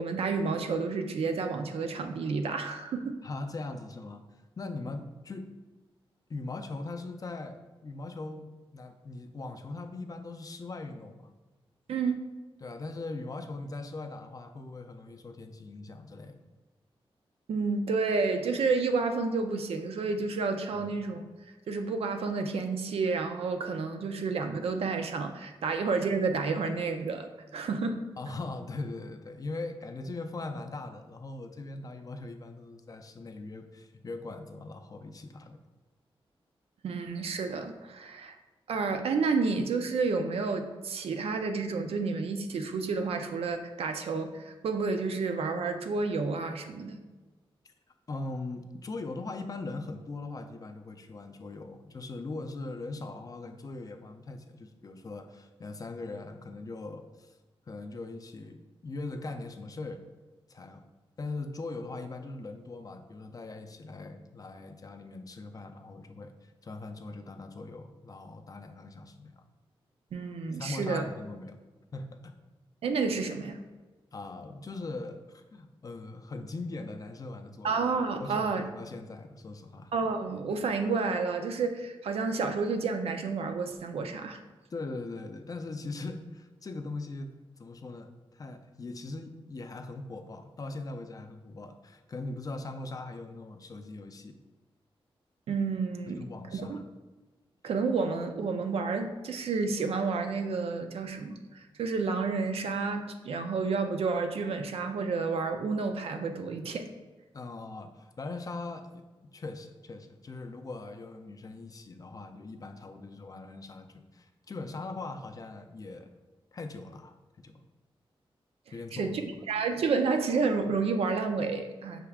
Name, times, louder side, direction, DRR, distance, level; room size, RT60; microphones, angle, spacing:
voice 1, 0.0-3.2 11.9-12.2 17.5-21.2 21.7-28.0 36.8-38.3 38.7-47.0 70.1-71.0 72.8-73.6 77.6-78.6 79.9-84.4 95.5-96.2 96.5-96.8 97.6-106.9 118.9-122.0, right 4 dB, 80° right, 6 dB, 0.4 m, -30 dB
voice 2, 3.2-4.2 4.6-5.5 6.3-8.5 8.7-11.3 12.6-16.4 20.8-20.9 28.2-35.6 47.6-47.7 48.1-57.4 57.7-60.0 60.5-60.8 61.2-69.4 70.6-71.6 71.9-72.3 74.1-77.8 78.2-79.9 84.7-94.4 96.2-96.8 107.3-116.1 116.5-117.6 118.7-119.2, left 3 dB, 40° left, 7 dB, 0.4 m, -40 dB
5.7 x 2.3 x 3.4 m, 1.2 s
wide cardioid pair, 100°, 10 cm